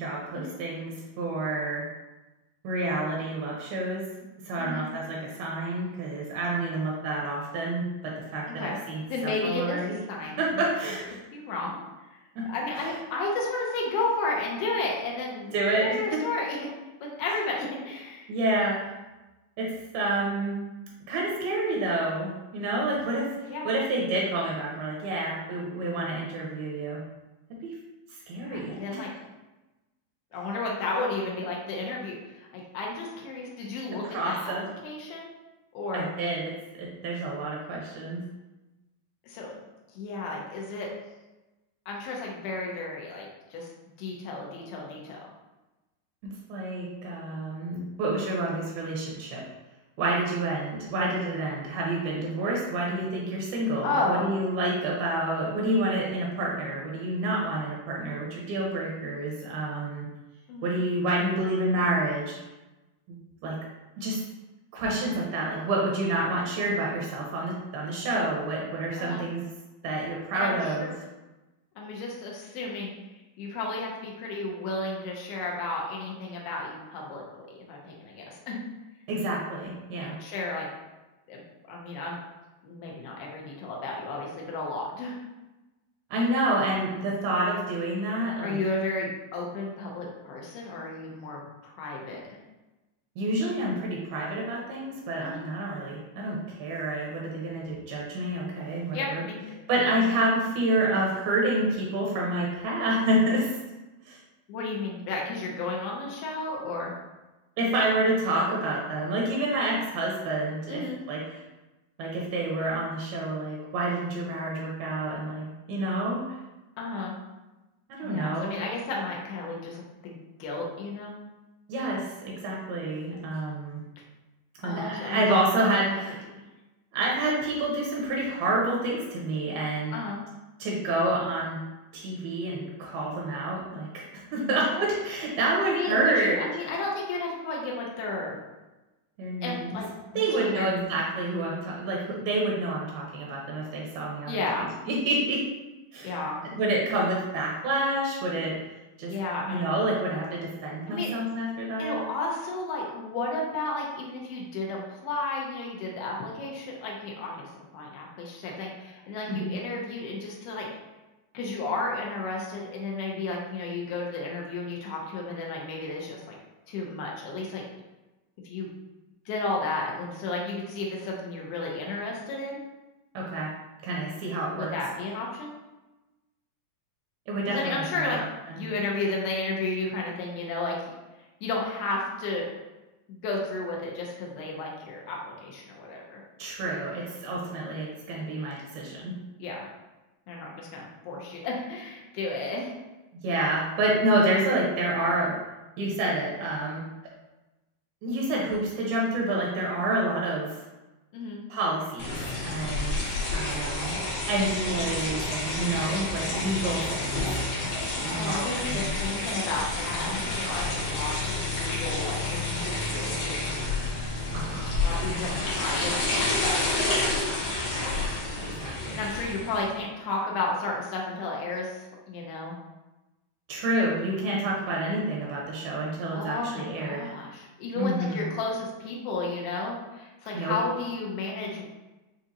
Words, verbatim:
job postings for reality love shows, so I don't know if that's, like, a sign 'cause I don't even look that often, but the fact that I've Okay, seen then maybe several it is a already sign. I mean, I could be wrong. I mean, I I just wanna say go for it and do it, and then Do it. share your story with everybody. Yeah. It's, um, kinda scary though, you know, like, what if Yeah. what if they did call me back and were like, "Yeah, we we wanna interview you." That'd be f Yeah, scary. and then, like I wonder what that would even be like, the interview. Like, I'm just curious, did you The look at the process. application? I Or did, it's it there's a lotta questions. So, yeah, like, is it I'm sure it's, like, very, very, like, just detail, detail, detail. It's like, um, "What was your longest relationship? Why did you end? Why did it end? Have you been divorced? Why do you think you're single? What do Oh. you like about what do you want i in a partner? What do you not want in a partner? What's your deal breakers? Um, what do Mhm. you why do you believe in marriage?" Like, just questions like that, like, "What would you not want shared about yourself on the on the show? What what are some Uh-huh. things that you're And proud I'm sure of?" I'm just assuming you probably have to be pretty willing to share about anything about you publicly, if I'm taking a guess. Exactly, yeah. And share, like, eh I mean, I'm maybe not every detail about you, obviously, but a lot. I know, and the thought of doing that, Are you like a very open public person, or are you more private? Usually, I'm pretty private about things, but, I Uh-huh. mean, I don't really I don't care, I what are they gonna do, judge me? Okay, Yep, whatever. me too. But I have a fear of hurting people from my past. What do you mean? That 'cause you're going on the show? Or If I were to talk about them, like, even my ex-husband, if, Mhm. like like, if they were on the show, like, "Why didn't your marriage work out?" And, like, you know? Uh-huh. I don't Yeah, so, I know. mean, I guess that might kinda lead just, like, the guilt, you know? Yes, exactly, um, and Oh, so, I I've don't also know, had never too I've had people do some pretty horrible things to me, and Uh-huh. to go on TV and call them out, like, that would that I would mean, would you hurt. I mean, I don't think you'd have to probably give, like, their Their if, like, names. They would necessarily know their exactly who I'm ta like, who they would know I'm talking about them if they saw me on the Yeah. TV. Yeah. Would it come with backlash? Would it just Yeah, I you mean know, like, would I have to defend I mean, myself after you know, that? also, like, what about, like, even if you did apply, you know, you did the application, like, you I guess applying, application, same thing, and then, like, you Mhm. interviewed and just to, like 'cause you are interested, and then maybe, like, you know, you go to the interview and you talk to 'em, and then, like, maybe there's just, like, too much, at least, like, if you did all that, then so, like, you could see if it's something you're really interested in. Okay. Kinda see how it Would that works. be an option? It would 'Cause, I mean, I'm definitely be sure, an like, option. you interview them, they interview you kinda thing, you know, like, y you don't have to go through with it just 'cause they like your application or whatever. True, it's ultimately, it's gonna be my decision. Yeah. They're not just gonna force you to do it. Yeah, but, no, there's, like there are you said it, um, eh you said hoops to jump through, but, like, there are a lot of Mhm. policies and, um, NDAs and, you know, like, legal things. Oh, I Um wasn't even thinking about that. I think there are a lot of legal, like, stipulations. Well, even, like, privacy stuff. And I'm sure you probably can't talk about certain stuff until it airs, you know? True, you can't talk about anything about the show until it's Oh my actually aired. gosh. Even with, like, your Mhm. closest people, you know? It's like, Nope. how do you manage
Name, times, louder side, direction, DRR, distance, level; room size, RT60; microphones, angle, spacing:
voice 1, 0.0-1.8 2.6-4.0 4.5-10.0 10.4-11.2 12.4-12.5 12.8-12.9 15.5-16.2 18.3-18.9 19.6-20.6 21.1-27.0 27.6-27.8 28.3-29.0 34.0-34.6 35.9-38.2 46.2-49.4 50.0-60.1 60.6-62.3 63.1-63.6 64.0-64.2 64.7-69.4 69.8-70.9 79.1-80.2 86.1-88.6 93.2-99.2 99.7-103.6 104.0-104.2 107.6-111.4 112.0-116.2 117.9-118.6 121.7-123.8 124.6-126.2 126.9-129.9 130.6-131.6 131.9-136.4 139.2-139.8 140.2-145.5 145.9-146.2 146.5-148.6 149.0-149.1 149.5-152.0 159.3-159.5 173.1-173.5 173.8-174.7 177.3-178.2 178.5-178.6 186.4-189.1 193.2-195.4 195.8-196.8 198.0-200.6 201.5-202.2 202.4-204.0 204.3-207.3 208.0-208.9 214.3-214.7 218.0-218.2 218.6-219.0 223.5-227.0 227.8-228.2 230.3-230.6, right 1 dB, 80° right, -3 dB, 2.6 m, -28 dB
voice 2, 4.6-4.9 8.5-8.8 9.1-10.6 11.3-11.8 12.5-16.7 17.0-18.3 23.4-23.7 28.4-29.1 30.3-34.5 34.8-35.3 35.7-36.1 39.2-39.6 39.9-40.9 41.9-43.7 44.0-45.2 53.8-54.3 60.5-60.8 69.0-69.2 70.3-71.0 71.8-72.9 73.4-78.6 80.0-80.7 81.3-81.4 81.7-82.2 82.6-85.2 88.4-92.4 95.2-95.5 98.9-99.4 104.5-107.0 110.7-111.0 116.8-117.2 118.0-121.2 124.6-125.8 126.4-126.5 129.9-130.2 134.3-134.7 135.7-138.4 139.4-139.9 140.1-141.1 144.3-144.8 146.0-146.4 149.1-149.7 150.9-151.1 151.8-160.7 161.3-166.4 166.7-167.6 168.4-168.7 169.3-172.6 174.5-175.5 177.5-178.2 178.5-180.9 181.4-182.5 183.1-186.2 189.4-189.7 190.3-192.8 201.1-201.4 208.1-213.8 214.8-217.1 218.9-222.6 226.1-231.7, left 3 dB, 85° left, -2 dB, 2.7 m, -33 dB
sound 1, 202.0-219.7, left 2 dB, 60° left, 1.8 m, -30 dB
sound 2, 206.4-206.7 207.6-215.4, left 4 dB, 55° right, 1.0 m, -37 dB
7.0 x 2.5 x 2.7 m, 1.1 s
omnidirectional pair, 4.4 m